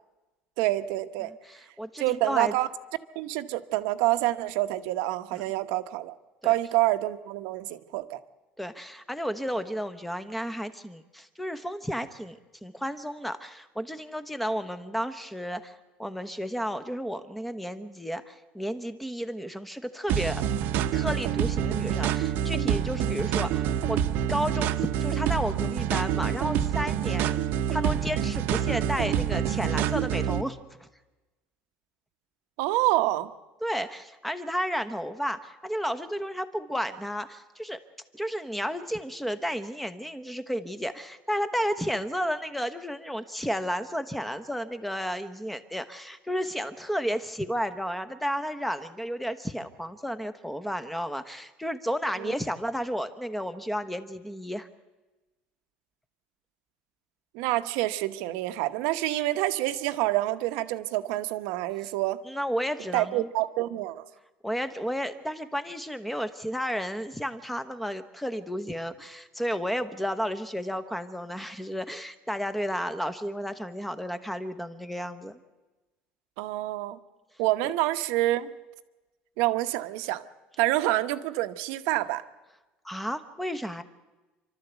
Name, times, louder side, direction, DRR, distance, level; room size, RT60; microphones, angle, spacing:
voice 1, 0.6-1.3 2.0-2.7 3.1-6.1 6.4-8.2 32.6-33.3 52.2-52.3 57.3-62.2 62.9-64.0 76.4-77.0 77.4-78.5 79.4-80.2 80.6-82.2, right 16 dB, 85° right, 10 dB, 1.0 m, -27 dB
voice 2, 1.2-2.5 5.3-5.4 6.4-6.6 8.6-20.4 20.9-24.0 24.3-27.4 27.7-30.9 33.6-37.8 38.1-54.7 62.2-63.3 64.4-75.4 77.6-77.7 82.8-83.8, equal, 5° left, 10 dB, 1.0 m, -32 dB
sound 1, 20.1-30.4, right 9 dB, 60° right, 0.9 m, -27 dB
28.5 x 12.5 x 8.1 m, 1.2 s
cardioid pair, 150°, 4 cm